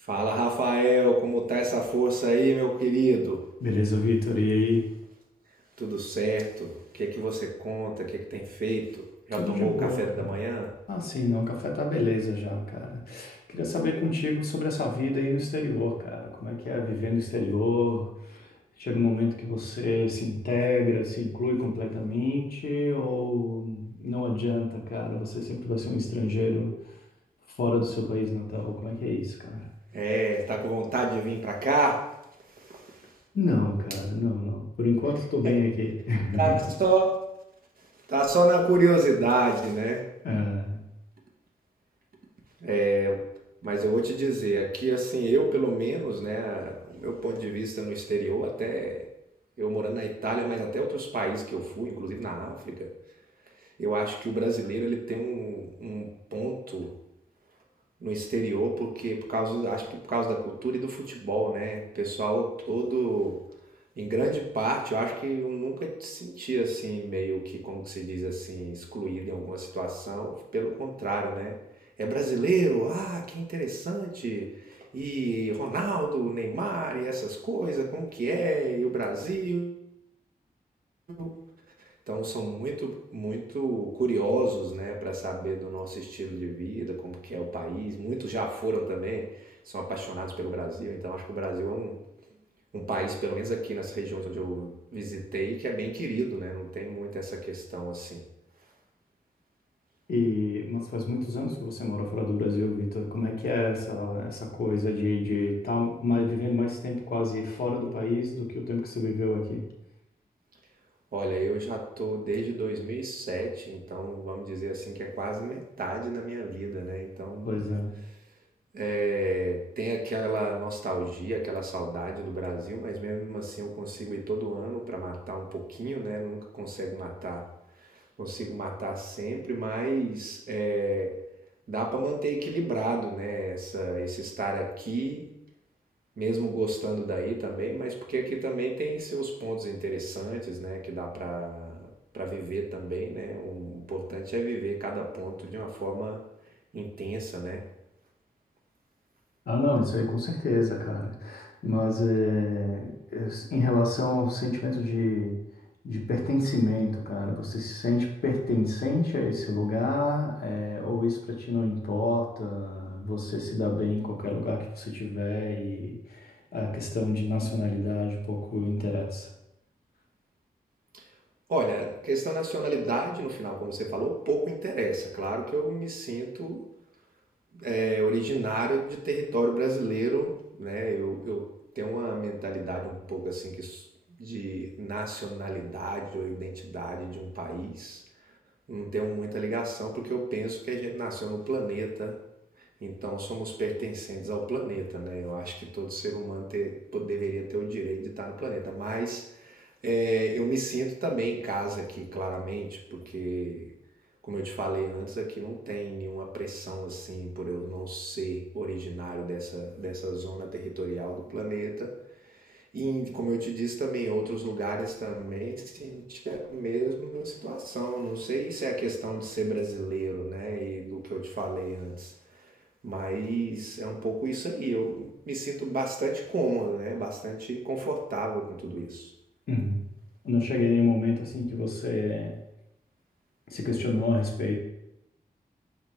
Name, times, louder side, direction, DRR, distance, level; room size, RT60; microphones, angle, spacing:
voice 1, 0.1-3.4 5.8-10.7 29.9-32.1 32.5-33.2 36.3-37.2 37.8-40.1 42.6-43.2 43.6-49.0 49.6-52.9 53.6-56.9 58.0-63.4 64.0-71.6 72.0-79.8 81.1-81.4 82.1-92.0 92.7-98.2 111.1-117.5 118.7-127.4 127.8-131.1 131.7-135.3 136.2-141.9 142.1-146.2 146.7-147.6 170.9-171.0 171.5-176.6 177.5-181.5 181.8-183.8 184.2-188.0 188.7-192.2 192.6-203.7 204.2-211.9 212.2-222.5 222.8-229.1, right 2 dB, 70° right, 1 dB, 0.8 m, -30 dB
voice 2, 3.6-4.8 9.4-10.3 10.9-27.0 27.6-29.7 33.3-36.6 40.2-40.8 100.1-109.6 117.4-117.9 149.5-155.4 155.8-169.3 229.5-229.8 230.2-232.4 233.5-234.6, left 2 dB, 80° left, 0 dB, 0.9 m, -28 dB
5.2 x 3.3 x 3.1 m, 0.85 s
wide cardioid pair, 80°, 16 cm